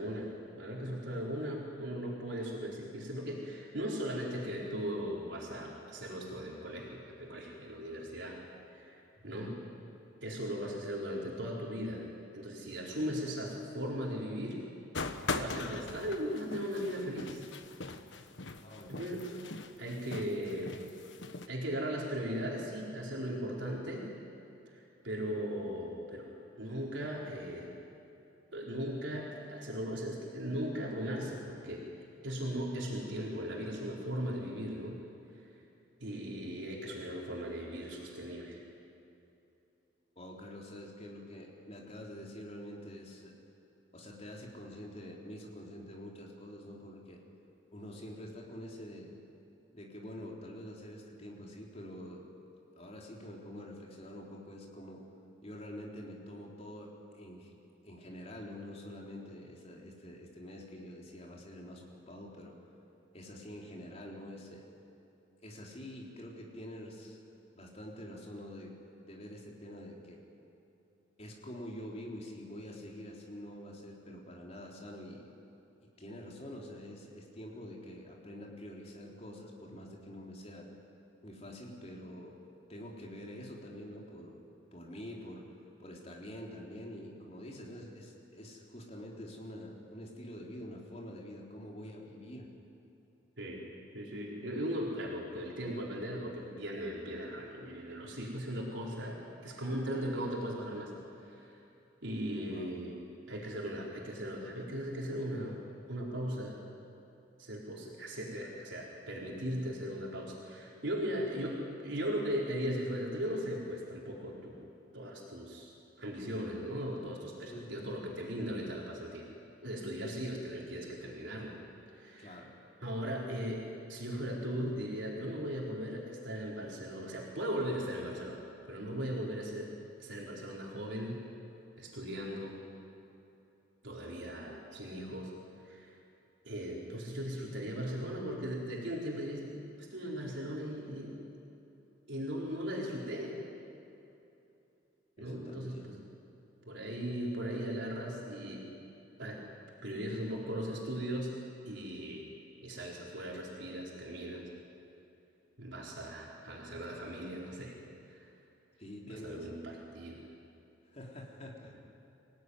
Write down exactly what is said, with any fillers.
Uno, habrá que soltar alguna, uno no puede sobreexigirse, porque no es solamente que tú vas a hacerlo esto de colegio, de colegio, en la universidad, ¿no? Eso lo vas a hacer durante toda tu vida. Entonces, si asumes esa forma de vivir, vas a estar y vas a tener una vida feliz. Hay que, hay que agarrar las prioridades, sí, hacer lo importante, pero, pero nunca, eh, nunca, hacerlo, nunca abonarse, porque eso no es un tiempo, la vida es una forma de vivir, ¿no? Y hay que escoger una forma de vivir sostenible. Wow, Carlos, ¿sabes qué? Lo que me acabas de decir realmente es, o sea, te hace consciente, me hizo consciente de muchas cosas, ¿no? Porque uno siempre está con ese de, de que, bueno, tal vez hacer este tiempo así, pero ahora sí que me pongo a reflexionar un poco, es como yo realmente me tomo todo en, en general, ¿no? No solamente esta, este, este mes que yo decía va a ser el más ocupado, pero es así en general, ¿no? Es, es así y creo que tienes bastante razón, ¿no? de, de ver este tema de que es como yo vivo y si voy a seguir así no va a ser pero para nada sano y, y tiene razón, o sea, es, es tiempo de que aprenda a priorizar cosas por más de que no me sea muy fácil, pero tengo que ver eso también, ¿no? Por, por mí, por, por estar bien también y como dices, ¿no? es, es, es justamente es una, un estilo de vida, una forma de vida, cómo voy a vivir. Sí, sí, sí. Y uno, claro, con el tiempo aprende porque viene, viene de los hijos haciendo cosas, es como un tren de que no te puedes bajar más. Y hay que hacer una, hay que hacer, hay que, hay que hacer una, una pausa, hacer, hacer, o sea, permitirte hacer una pausa. Yo, mira, yo, yo lo que quería decir fue, yo no sé, pues tampoco tú, todas tus ambiciones, ¿no? Todas tus perspectivas, todo lo que te brinda ahorita la pasantía. Estudiar sí, vas a tener tienes que terminar. Claro. Ahora, eh, si yo fuera tú, diría, yo no voy a volver a estar en Barcelona, o sea, puedo volver a estar en Barcelona, pero no voy a volver a ser, estar en Barcelona joven, estudiando, todavía sin hijos. Eh, entonces yo disfrutaría Barcelona porque de, de aquí a un tiempo dije, estuve en Barcelona y, y, y no, no la disfruté, ¿no? Entonces pues, por ahí por ahí agarras y ah, priorizas un poco los estudios y, y sales afuera, respiras, caminas, vas a, a la cena de familia, no sé, sí, vas a ver un partido.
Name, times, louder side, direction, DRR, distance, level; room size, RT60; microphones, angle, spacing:
voice 1, 0.0-8.4 8.7-9.6 10.2-12.0 12.3-14.6 15.3-17.4 18.9-19.3 19.8-20.7 21.5-24.1 24.7-26.3 26.5-27.7 28.5-31.9 32.2-35.0 35.3-35.4 36.0-38.6 93.4-93.7 93.9-100.9 101.2-101.6 102.0-103.0 103.3-105.6 105.9-106.6 107.4-114.6 114.9-115.7 116.0-119.3 119.6-121.5 121.9-122.5 122.8-123.6 123.9-128.4 128.7-129.7 130.0-131.2 131.8-132.6 133.8-135.3 135.6-136.0 136.4-141.1 142.1-143.4 145.2-146.0 146.7-148.7 149.2-149.4 149.8-151.4 151.7-152.3 152.6-154.5 155.6-157.8 158.1-158.3 159.1-160.3, equal, 80° right, -3 dB, 4.4 m, -38 dB
sound 1, 14.9-21.5, left 3 dB, 80° left, 1.2 m, -41 dB
voice 2, 18.6-19.0 40.2-43.3 43.9-47.2 47.7-49.1 49.7-52.3 52.8-55.0 55.4-57.5 57.8-62.5 63.1-64.6 65.4-67.2 67.6-68.7 69.0-70.2 71.2-75.3 76.0-80.7 81.2-82.4 82.7-84.4 84.7-85.5 85.8-92.5 102.5-102.7 117.5-117.7 122.2-122.5 145.2-146.0 158.8-159.5 160.9-161.7, equal, 35° left, -1 dB, 3.8 m, -46 dB
26.0 x 18.0 x 9.7 m, 2.9 s
head